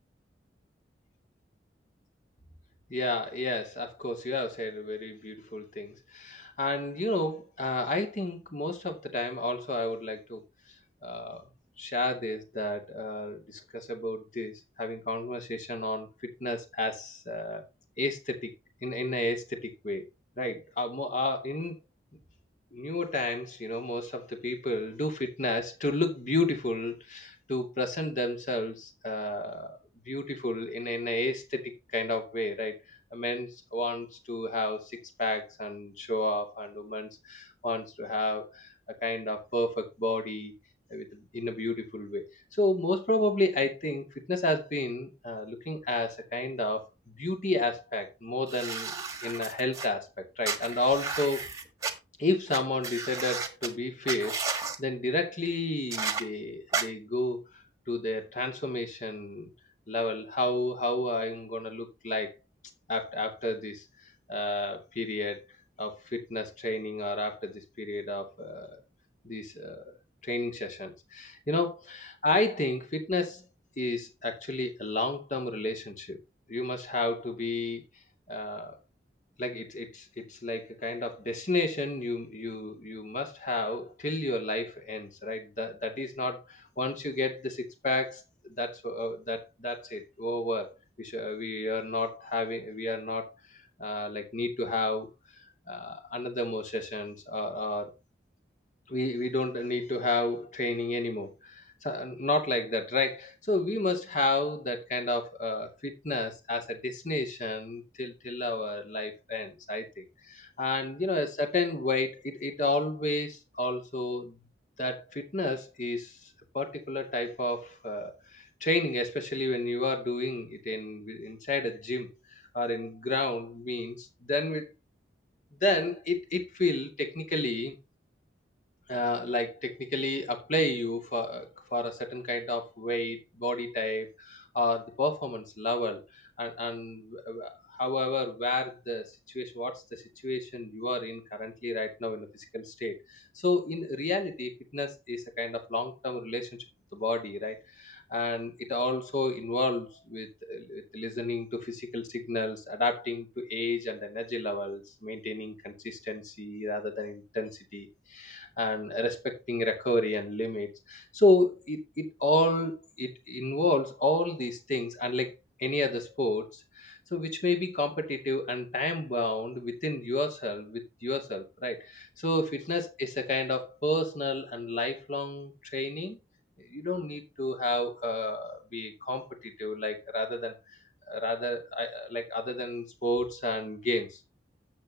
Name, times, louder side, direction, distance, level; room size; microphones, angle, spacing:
voice 1, 2.9-10.4 11.0-11.4 11.8-16.1 16.4-17.6 18.0-18.5 18.8-20.0 20.4-21.8 22.7-29.8 30.0-31.6 31.9-32.7 33.1-34.9 35.2-40.5 40.9-42.2 42.5-48.9 49.2-50.1 50.4-51.4 52.2-59.5 59.9-62.3 62.9-63.8 64.3-65.5 65.8-68.8 69.2-70.0 70.2-73.4 73.8-76.2 76.5-77.8 78.3-78.8 79.4-88.2 88.6-90.7 91.0-93.3 93.8-95.1 95.7-97.9 98.9-114.4 114.8-116.1 116.5-122.1 122.5-124.7 125.5-127.7 128.9-136.0 136.4-139.1 139.3-146.5 146.9-165.3 165.6-176.2 176.6-180.5 181.1-184.2, left 2 dB, 40° left, 2.4 m, -31 dB
sound 1, 48.5-49.9 50.4-51.9 52.5-52.6 52.8-53.7 54.1-54.8 55.9-56.2 56.7-56.8, right 4 dB, 20° right, 1.5 m, -33 dB
13.0 x 8.2 x 2.9 m
head